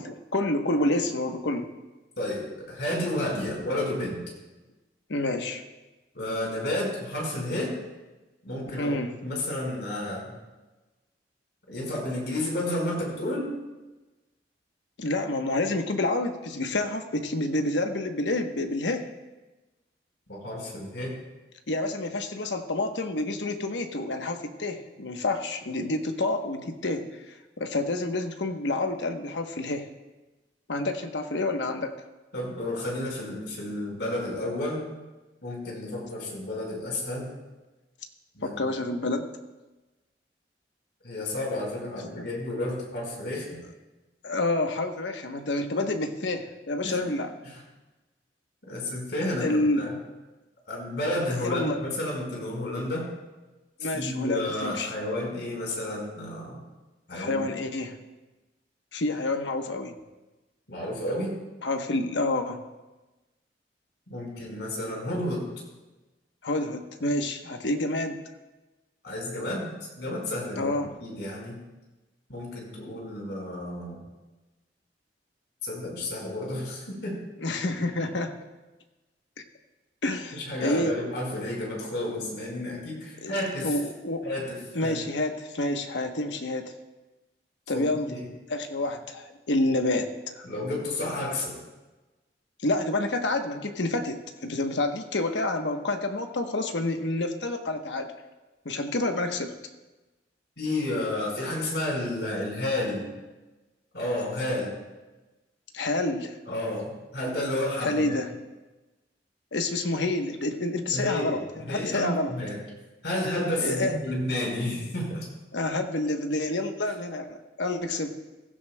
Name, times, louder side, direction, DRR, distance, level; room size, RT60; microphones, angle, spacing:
voice 1, 0.0-1.7 5.1-5.6 8.8-9.1 15.0-19.1 21.7-27.1 27.6-29.9 30.7-31.9 38.4-39.3 42.0-42.3 44.2-47.3 49.4-49.9 51.4-51.8 53.8-54.9 57.1-58.0 58.9-60.0 61.6-62.6 66.4-68.2 70.6-70.9 77.4-78.3 80.0-80.9 83.2-84.3 84.7-86.7 87.7-88.1 88.5-90.1 90.3-90.4 92.6-98.1 98.6-99.5 105.7-106.3 107.8-108.3 109.5-112.3 113.6-114.0 115.5-118.1, left 2 dB, 90° left, 6 dB, 1.0 m, -28 dB
voice 2, 2.2-4.2 6.1-7.7 8.4-10.3 11.7-13.5 20.3-21.2 32.3-34.8 35.4-37.3 38.3-38.7 41.0-43.6 46.8-47.1 47.4-47.6 48.7-50.0 50.7-53.1 53.9-56.6 57.1-57.5 60.7-61.4 64.1-65.5 69.0-71.6 72.3-74.0 75.6-77.2 80.3-83.7 84.2-84.6 84.8-85.0 87.7-88.3 90.4-91.6 100.6-103.1 103.9-104.8 106.5-108.1 110.9-111.2 111.7-112.6 113.0-115.3, left 1 dB, 70° left, -2 dB, 4.7 m, -31 dB
16.0 x 15.0 x 2.2 m, 1.1 s
head